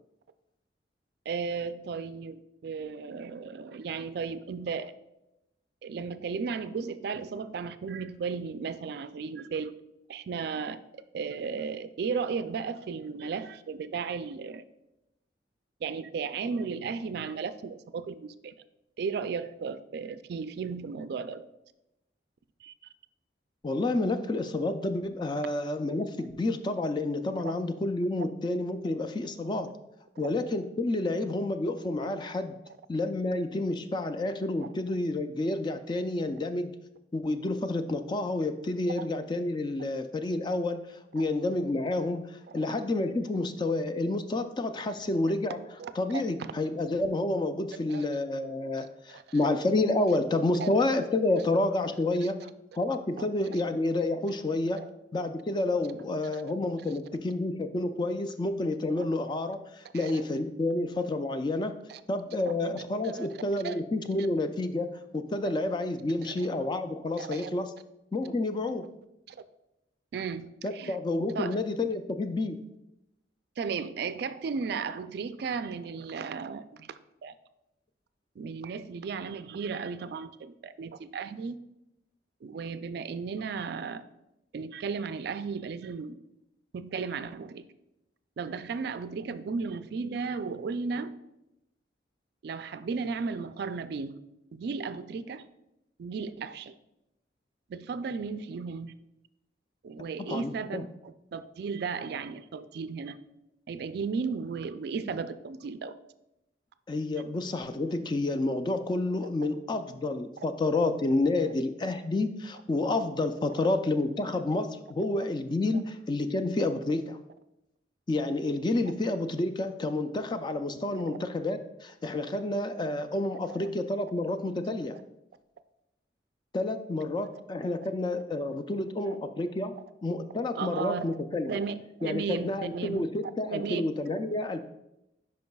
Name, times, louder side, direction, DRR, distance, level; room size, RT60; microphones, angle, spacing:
voice 1, 1.3-4.9 5.8-9.7 10.1-14.6 15.8-18.5 19.0-21.5 22.6-22.7 27.4-27.5 34.6-34.7 39.0-39.1 41.2-41.3 45.8-46.2 47.9-48.0 48.8-49.4 50.6-50.8 53.2-53.3 54.8-54.9 56.3-56.4 59.0-59.1 59.9-60.2 61.9-62.0 62.5-62.6 63.0-63.3 63.6-63.8 64.2-64.3 66.2-66.5 67.2-67.5 69.3-69.4 70.1-70.5 70.7-71.0 71.3-71.6 73.6-77.0 77.2-77.3 78.4-81.6 82.4-84.0 84.5-86.2 86.7-87.7 88.4-91.1 92.4-94.2 94.5-95.5 96.0-96.7 97.7-98.9 99.8-103.2 103.7-105.9 110.4-110.5 123.5-123.7 129.0-129.2 130.6-131.2 131.5-133.1 133.5-133.9, right 5 dB, 60° right, 13 dB, 0.3 m, -35 dB
voice 2, 23.6-29.7 30.2-32.5 32.9-36.8 37.1-45.6 46.0-52.5 52.7-54.8 55.1-61.8 62.1-64.9 65.1-67.7 68.1-68.9 70.6-72.6 100.2-100.8 106.9-117.2 118.1-125.0 126.5-129.7 130.0-131.6 132.0-134.6, left 2 dB, 25° left, 8 dB, 0.3 m, -29 dB
9.3 x 5.3 x 2.3 m, 0.88 s
head